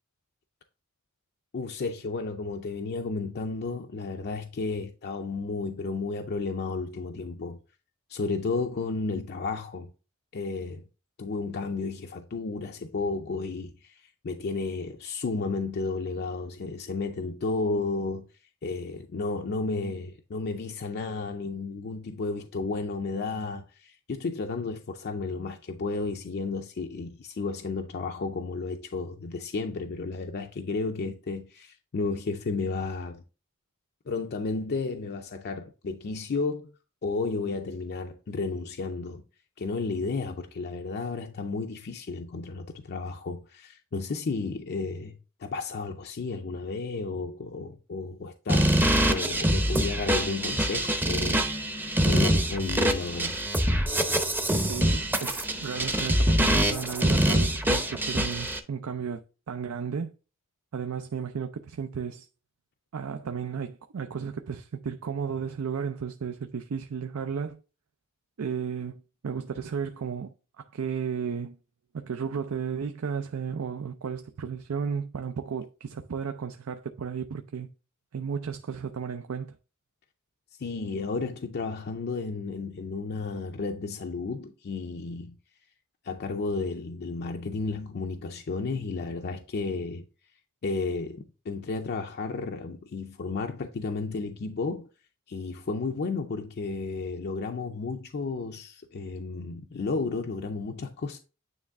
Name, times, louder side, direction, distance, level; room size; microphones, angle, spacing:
voice 1, 1.5-7.6 8.1-9.9 10.3-10.8 11.2-18.3 18.6-33.2 34.1-36.7 37.0-39.2 39.6-48.7 49.1-53.4 80.6-85.4 86.0-90.1 90.6-94.9 95.3-101.2, left 3 dB, 50° left, 0.5 m, -32 dB
sound 1, 48.5-58.6, right 1 dB, 10° right, 0.6 m, -25 dB
voice 2, 54.6-59.2 59.5-60.1 60.7-62.3 62.9-67.6 68.4-70.3 70.7-71.5 71.9-77.7 78.1-79.5, right 6 dB, 80° right, 0.5 m, -34 dB
9.3 x 3.1 x 3.5 m
head